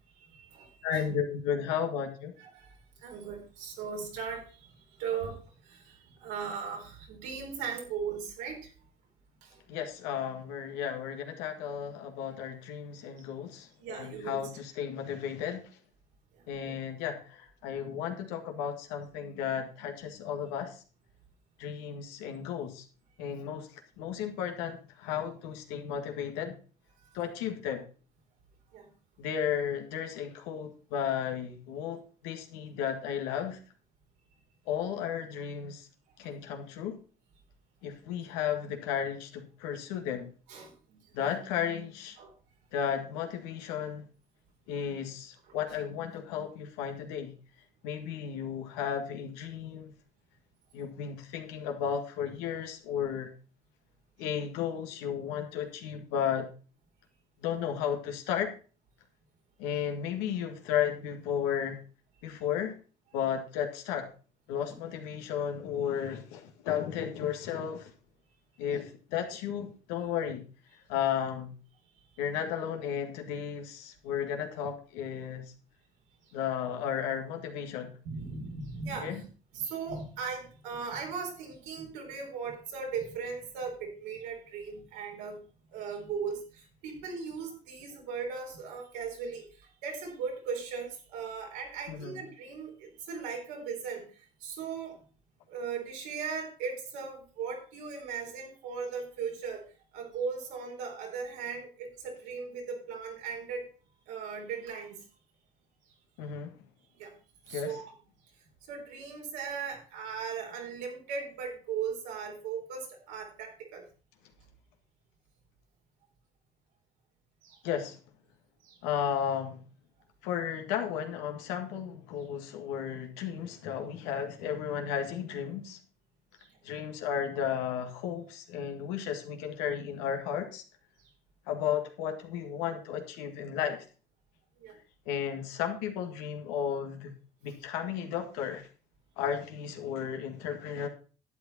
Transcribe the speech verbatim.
I'm doing good. How about you? I'm good. So start uh, uh, dreams and goals, right? Yes, um, we're yeah, we're gonna tackle about our dreams and goals Yeah, and you can how to start. stay motivated. Yeah. And yeah, I want to talk about something that touches all of us, dreams and goals. And most most important, how to stay motivated to achieve them. Yeah. There there's a quote by Walt Disney that I love. All our dreams can come true if we have the courage to pursue them. That courage, that motivation is what I want to help you find today. Maybe you have a dream you've been thinking about for years or a goals you want to achieve but don't know how to start. And maybe you've tried before before but got stuck, lost motivation or doubted yourself. If that's you, don't worry. Um, you're not alone. And today's we're gonna talk is the our, our motivation. Yeah. Okay. So I uh, I was thinking today what's the difference uh, between a dream and a uh, goals. People use these words uh, casually. That's a good question, uh, and I think a Mm-hmm. dream it's a, like a vision. So uh, to share, it's uh, what you imagine for the future. A goals, on the other hand, it's a dream with a plan and a, uh, deadlines. Mm-hmm. Yeah. Yes. So, so dreams uh, are unlimited, but goals are focused, are practical. Yes. Um, for that one, um, sample goals or dreams that we have. Everyone has a dreams. Dreams are the hopes and wishes we can carry in our hearts about what we want to achieve in life. Yeah. And some people dream of becoming a doctor, artist, or entrepreneur.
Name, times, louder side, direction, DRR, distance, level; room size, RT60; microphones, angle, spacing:
voice 1, 0.1-1.0 2.4-8.7 9.4-9.6 11.7-11.9 13.8-14.5 16.4-16.5 28.7-28.9 40.5-41.3 42.2-42.3 78.0-79.3 79.5-85.4 85.7-95.0 95.5-99.6 99.9-103.7 104.1-105.0 107.0-107.1 107.5-107.9 108.7-113.9 117.4-117.6 118.6-118.8 126.4-126.5 134.6-134.8, right 6 dB, 80° right, 1 dB, 3.9 m, -38 dB
voice 2, 0.8-2.3 9.7-15.8 16.5-20.8 21.6-22.9 23.2-26.6 27.1-27.9 29.2-33.6 34.7-35.9 36.2-37.0 37.8-40.3 41.1-42.2 42.7-44.1 44.7-47.4 47.8-49.9 50.7-53.3 54.2-56.5 57.4-58.5 59.6-61.8 62.2-62.7 63.1-64.1 64.5-67.9 68.6-70.5 70.9-71.6 72.2-75.5 76.3-77.9 79.0-79.2 91.9-92.2 106.2-106.6 107.5-107.8 117.6-118.0 118.8-119.7 120.2-125.8 126.6-130.6 131.5-133.9 135.1-137.1 137.4-138.7 139.2-140.9, left 8 dB, 85° left, 4 dB, 1.9 m, -34 dB
11.5 x 8.5 x 4.2 m, 0.37 s
supercardioid pair, 80°, 17 cm